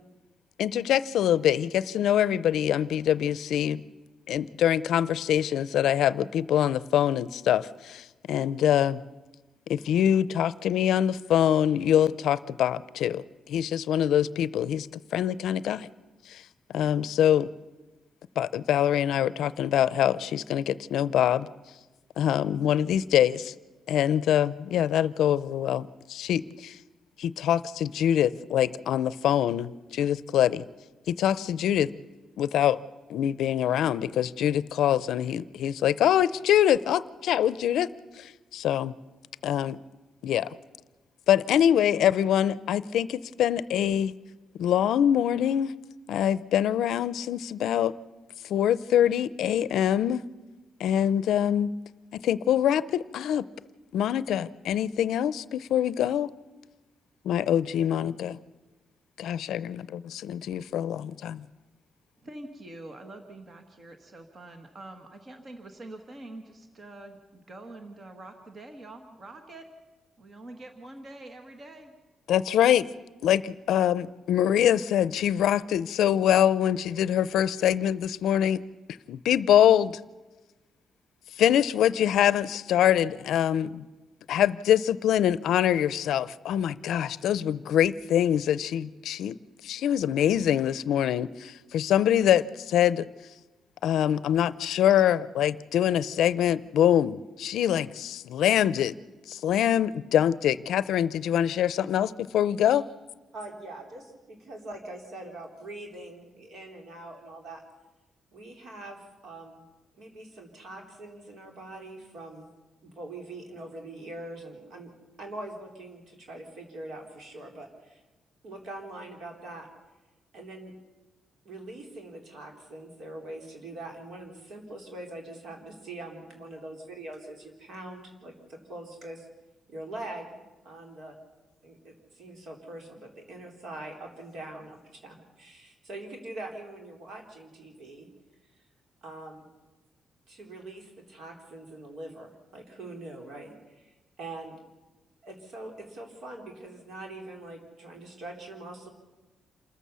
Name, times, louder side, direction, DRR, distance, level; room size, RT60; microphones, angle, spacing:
voice 1, 0.6-3.8 4.3-9.0 9.7-14.9 15.1-15.9 16.3-16.4 16.7-17.5 18.4-21.5 22.2-23.5 23.9-26.8 27.2-30.7 31.1-31.9 32.4-32.8 33.1-37.9 38.2-38.9 39.4-39.8 40.2-40.5 41.3-44.1 44.6-45.7 46.1-47.9 48.5-50.2 50.8-51.7 52.1-53.5 53.9-56.3 57.2-58.4 59.2-61.5 72.3-72.9 73.2-78.6 79.1-80.0 81.4-83.9 84.3-89.4 89.6-93.1 93.8-99.0 99.3-102.8, left 10 dB, 80° left, 18 dB, 0.5 m, -24 dB
voice 2, 62.2-69.7 70.2-72.0, right 2 dB, 30° right, 6 dB, 1.5 m, -45 dB
voice 3, 103.3-107.6 108.3-109.7 109.9-112.5 112.8-114.9 115.2-118.0 118.4-119.7 120.3-120.7 121.5-129.3 129.7-130.3 130.6-131.2 131.6-138.1 139.0-139.5 140.3-144.6 145.2-148.9, right 2 dB, 55° right, 2 dB, 3.8 m, -43 dB
27.5 x 14.0 x 7.0 m, 1.1 s
cardioid pair, 175°, 0 cm